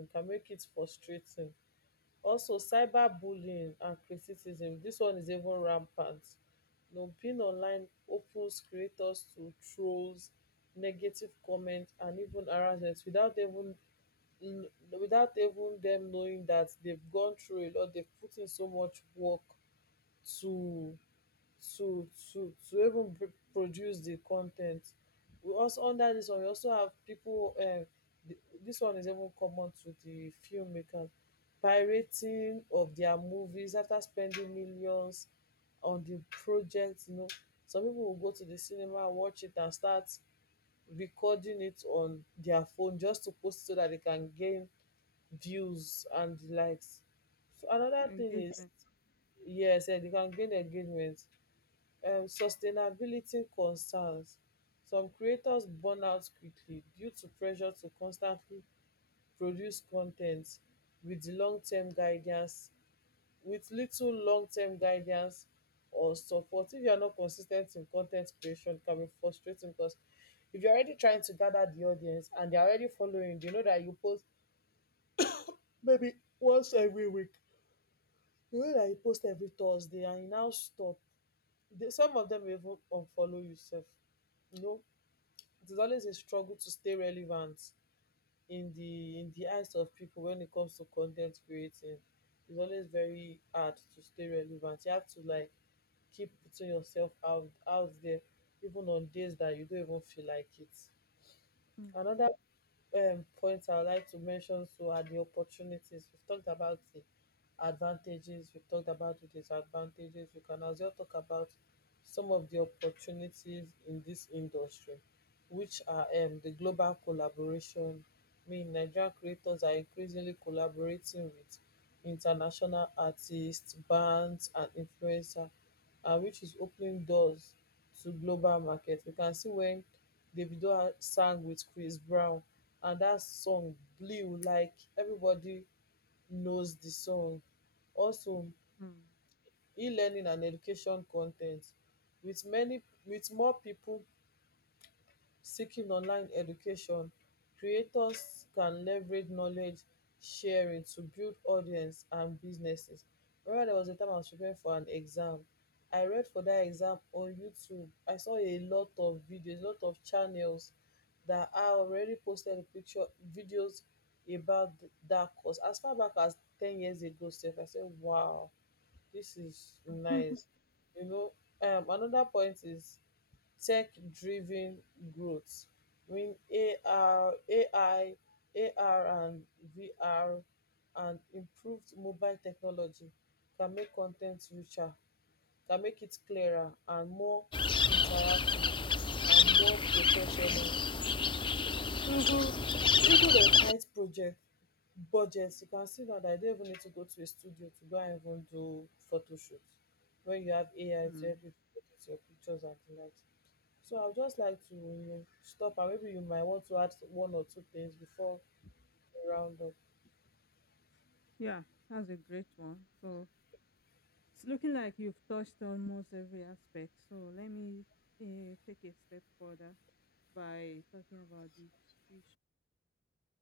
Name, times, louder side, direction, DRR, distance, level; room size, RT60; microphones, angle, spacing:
voice 1, 0.0-1.5 2.2-6.2 6.9-9.5 9.8-10.3 10.8-13.8 14.4-18.0 18.4-19.4 20.3-21.0 21.6-24.8 25.4-27.9 28.2-31.1 31.6-35.2 35.8-37.4 37.7-40.1 40.9-44.7 45.4-46.8 47.6-48.5 49.4-51.2 52.0-54.3 54.9-57.7 58.0-58.6 59.4-60.6 61.0-62.5 63.4-65.4 65.9-69.9 70.5-74.2 75.2-75.6 75.8-77.3 78.5-81.0 81.7-83.8 84.5-84.8 85.7-87.6 88.5-92.0 92.5-93.8 94.2-95.5 96.2-96.3 96.6-98.2 98.6-100.5 101.9-102.4 102.9-106.0 106.3-107.0 107.6-111.5 112.1-115.0 115.5-118.0 118.5-121.4 122.0-125.5 126.0-127.5 128.0-129.8 130.3-132.4 132.8-134.7 135.0-135.6 136.3-137.4 138.0-138.5 139.8-141.6 142.2-142.8 143.1-144.0 145.4-147.1 147.6-149.8 150.2-153.0 153.5-155.4 155.9-160.7 161.3-163.8 164.3-164.8 165.0-166.3 166.6-168.5 169.1-170.3 171.0-171.3 171.6-172.8 173.6-175.6 176.1-178.2 178.5-180.4 180.9-183.1 183.6-184.9 185.7-187.5 187.9-188.7 189.2-190.7 192.0-192.6 193.0-194.3 195.0-199.4 200.3-201.4 202.1-202.2 202.5-203.1 203.9-205.2 205.6-207.5 207.7-208.4 209.1-209.7, left 2 dB, 55° left, 2.0 m, -35 dB
voice 2, 48.0-48.7 101.8-102.0 138.8-139.1 169.9-170.4 201.0-201.4 211.4-213.3 214.4-217.8 218.2-219.8 220.3-221.7 222.1-222.4, left 2 dB, 85° left, 2.2 m, -44 dB
sound 1, 187.5-193.7, left 6 dB, 30° left, 1.7 m, -28 dB
open air
head